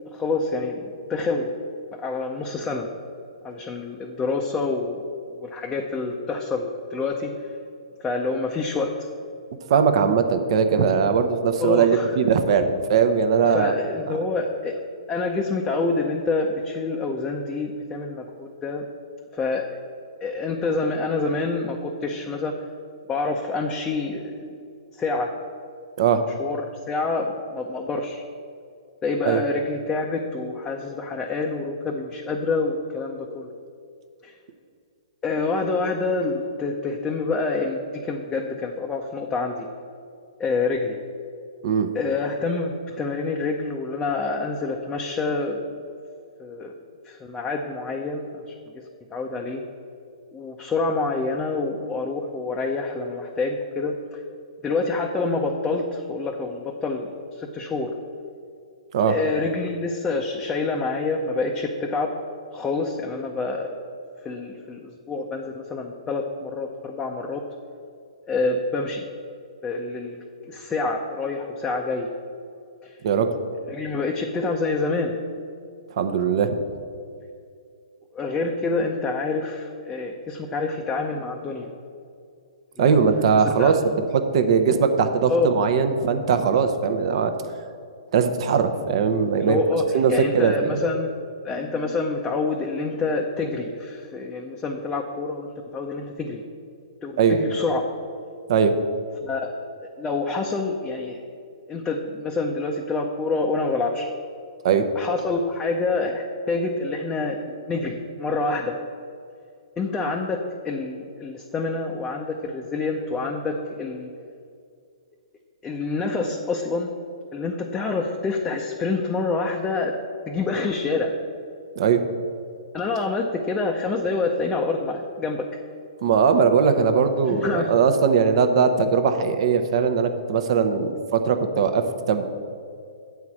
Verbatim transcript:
خلاص يعني داخل على نص سنة علشان الدراسة و- والحاجات اللي بتحصل دلوقتي، فاللي هو مفيش وقت. فاهمك عامة، كده كده انا برضه في نفس الوضع اه اللي انت فيه ده فعلا، فاهم يعني انا. فاللي هو انا جسمي اتعود ان انت بتشيل الاوزان دي بتعمل المجهود ده. فانت زمان، انا زمان ما كنتش مثلا بعرف امشي ساعة، اه. مشوار ساعة، ما ما اقدرش. تلاقي بقى ايوه. رجلي تعبت وحاسس بحرقان وركبي مش قادرة والكلام ده كله. آه، واحدة واحدة ت- تهتم بقى، يعني دي كانت بجد كانت أضعف نقطة عندي، آه، رجلي. امم. آه، أهتم بتمارين الرجل وإن أنا أنزل أتمشى في في ميعاد معين عشان جسمي يتعود عليه، وبسرعة معينة، وأروح وأريح لما محتاج وكده. دلوقتي حتى لما بطلت بقول لك، لو مبطل ست شهور، آه، اه. رجلي لسه ش- شايلة معايا، ما بقتش بتتعب خالص. يعني أنا ب... في ال... في الأسبوع بنزل مثلا ثلاث مرات أربع مرات، آه، بمشي ال- الساعة رايح وساعة جاي. يا راجل. رجلي ما بقتش بتتعب زي زمان. الحمد لله. غير كده انت عارف، آه، جسمك عارف يتعامل مع الدنيا. اللي ايوه، هو ما انت اصل انت خلاص انت بتحط جسمك تحت ضغط اه معين، فانت خلاص فاهم آه، انت لازم تتحرك، فاهم، ما اللي ما هو ينفعش اه تسيب يعني نفسك كده، انت فاهم. مثلا انت مثلا متعود ان انت تجري في، يعني مثلا بتلعب كورة وانت متعود ان انت تجري، ايوه. تجري بسرعة. ايوه. فلو حصل يعني، انت مثلا دلوقتي بتلعب كورة وانا ما بلعبش، ايوه. حصل حاجة احتاجت اللي احنا نجري مرة واحدة، انت عندك الاستامينا وعندك الريزيلينت وعندك ال- النفس اصلا، اللي انت تعرف تفتح سبرنت مرة واحدة تجيب اخر الشارع. ايوه. انا لو عملت كده خمس دقايق وهتلاقيني على الارض معاك جنبك. ما اه ما انا بقول لك، انا برضو انا اصلا يعني ده ده تجربه حقيقيه فعلا، ان انا كنت مثلا فتره كنت وقفت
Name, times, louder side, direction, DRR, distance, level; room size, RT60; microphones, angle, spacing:
voice 1, 0.1-1.6 2.0-2.9 3.4-7.3 8.0-9.1 11.6-12.1 13.4-14.7 15.1-18.9 19.3-19.7 20.2-22.6 23.1-24.4 25.0-25.3 26.4-28.2 29.0-33.6 34.2-34.3 35.2-39.7 40.4-41.0 41.9-45.6 46.4-46.7 47.0-48.5 49.1-49.6 50.3-54.2 54.6-58.0 59.1-62.1 62.5-63.8 64.2-67.5 68.3-69.1 69.6-70.2 70.5-72.1 72.8-73.0 73.7-75.1 78.1-81.7 82.8-83.0 83.4-83.7 85.3-85.5 89.4-91.1 91.4-96.4 97.0-97.9 99.2-99.5 100.0-101.2 101.7-104.1 105.0-108.8 109.8-114.1 115.6-116.9 117.3-120.0 120.3-121.1 122.7-125.5 127.3-127.7, left 3 dB, 15° left, 0 dB, 0.6 m, -27 dB
voice 2, 9.7-13.7 26.0-26.2 29.3-29.4 41.6-41.9 58.9-59.1 73.0-73.3 76.0-76.6 82.8-83.8 84.1-87.3 88.1-89.6 89.9-90.8 97.2-97.4 98.5-98.7 104.6-104.8 121.8-122.0 126.0-132.2, right 6 dB, 55° right, 8 dB, 0.8 m, -20 dB
7.9 x 4.7 x 7.2 m, 2.4 s
hypercardioid pair, 135°, 4 cm